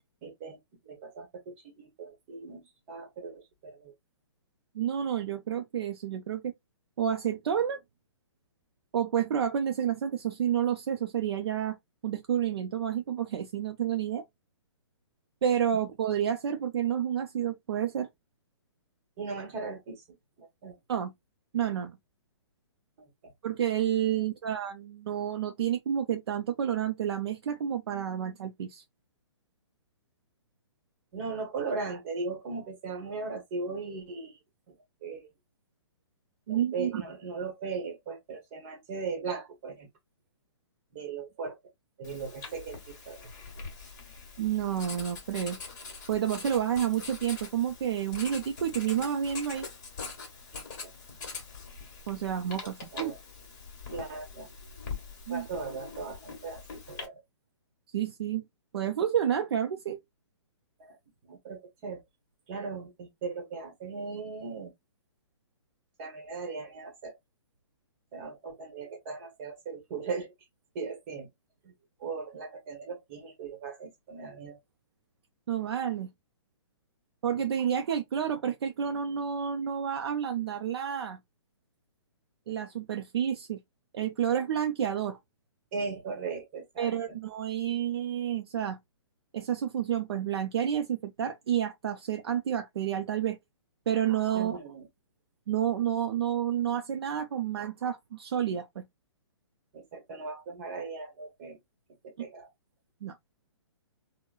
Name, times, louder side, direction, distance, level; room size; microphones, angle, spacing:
voice 1, 0.2-0.6 0.8-3.9 19.2-20.0 20.4-20.8 23.2-23.3 24.2-24.3 31.1-34.4 34.7-34.8 35.0-35.3 36.5-39.9 40.9-41.6 42.0-43.3 50.8-50.9 52.6-53.2 53.9-54.5 55.3-57.2 60.8-61.0 61.2-62.0 62.5-64.7 66.0-67.2 68.1-70.3 70.7-71.3 71.6-71.7 72.0-74.6 85.7-87.2 94.3-94.9 99.7-101.6 102.0-102.5, right 4 dB, 25° right, 0.9 m, -38 dB
voice 2, 4.7-6.5 7.0-7.8 8.9-11.8 12.0-14.2 15.4-18.1 20.9-21.1 21.5-22.0 23.4-28.8 36.5-37.0 44.4-45.6 46.1-49.7 52.1-53.1 55.3-55.5 57.9-58.4 58.7-60.0 75.5-76.1 77.2-81.2 82.5-83.6 83.9-85.2 86.8-88.8 89.3-93.4 93.9-94.6 95.5-98.8 103.0-103.2, right 9 dB, 55° right, 0.4 m, -30 dB
Writing, 42.0-57.0, left 4 dB, 40° left, 1.2 m, -43 dB
3.7 x 2.0 x 2.3 m
hypercardioid pair, 165°, 15 cm